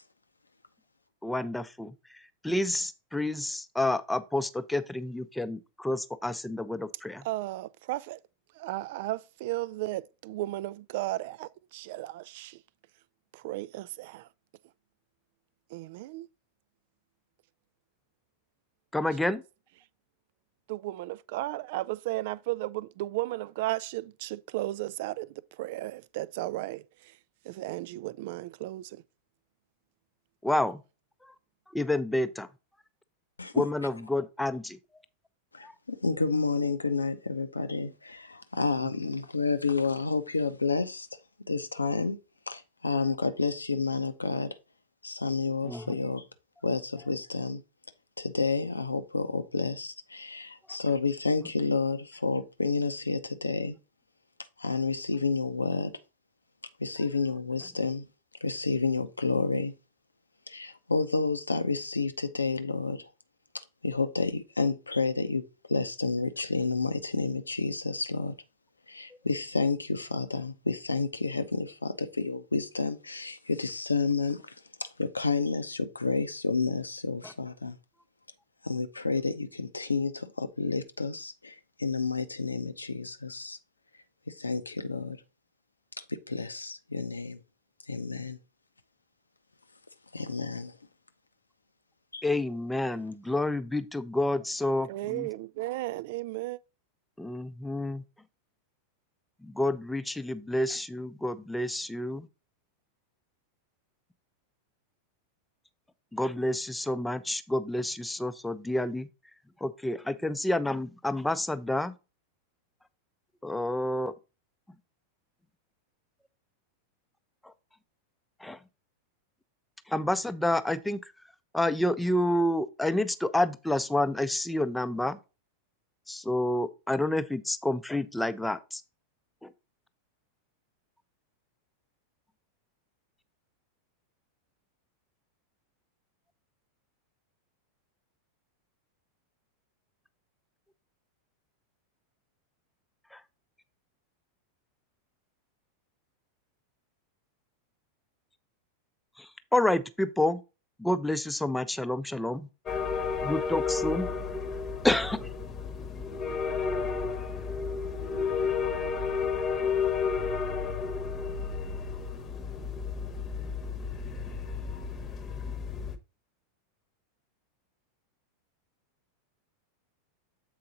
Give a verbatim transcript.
Wonderful. Please, please, uh, Apostle Catherine, you can close for us in the word of prayer. Uh, Prophet, I, I feel that the woman of God, Angela, should pray us out. Amen. Come again. The woman of God, I was saying, I feel that the woman of God should should close us out in the prayer, if that's all right. If Angie wouldn't mind closing. Wow, even better. Woman of God, Angie. Good morning, good night, everybody. Um, wherever you are, I hope you are blessed this time. Um, God bless you, man of God, Samuel, mm-hmm. for your words of wisdom today. I hope we're all blessed. So we thank you, Lord, for bringing us here today and receiving your word, receiving your wisdom, receiving your glory. All those that receive today, Lord, we hope that you and pray that you bless them richly in the mighty name of Jesus, Lord. We thank you, Father. We thank you, Heavenly Father, for your wisdom, your discernment, your kindness, your grace, your mercy, oh Father. And we pray that you continue to uplift us in the mighty name of Jesus. We thank you, Lord. We bless your name. Amen. Amen. Amen. Glory be to God. So, amen. Amen. Mm-hmm. God richly bless you. God bless you. God bless you so much. God bless you so, so dearly. Okay, I can see an um, ambassador. Uh, ambassador, I think uh, you, you, I need to add plus one. I see your number. So I don't know if it's complete like that. All right, people. God bless you so much. Shalom, shalom. We'll talk soon.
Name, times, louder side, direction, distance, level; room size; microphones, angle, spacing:
voice 1, 1.2-1.9 2.4-7.2 18.9-19.4 30.4-30.8 31.7-32.5 33.5-34.8 35.6-35.7 45.6-45.8 92.2-95.3 97.2-98.0 99.5-102.3 106.1-109.1 109.6-111.9 113.4-114.1 118.4-118.6 119.9-121.0 121.5-125.2 126.1-128.8 129.4-129.5 143.1-143.2 149.2-150.4 150.8-152.5 153.2-154.1 154.8-155.3, left 1 dB, 5° left, 0.6 m, -29 dB
voice 2, 7.2-8.2 8.6-12.6 13.3-14.3 15.7-16.3 20.7-27.1 27.4-29.0 94.9-96.6, right 17 dB, 50° right, 0.3 m, -34 dB
voice 3, 35.5-41.1 41.5-42.2 42.5-44.6 45.0-46.2 46.6-47.6 48.2-53.8 54.6-55.9 56.8-58.1 58.4-59.7 60.5-63.1 63.5-65.4 65.7-68.3 68.9-74.5 74.8-77.8 78.6-83.6 84.3-85.2 86.0-87.4 87.9-88.4 90.1-90.8 92.1-92.2, left 4 dB, 80° left, 0.7 m, -30 dB
sound 1, 152.7-166.0, left 5 dB, 25° left, 1.0 m, -32 dB
7.7 x 4.6 x 4.0 m
figure-of-eight pair, 90°, 0 cm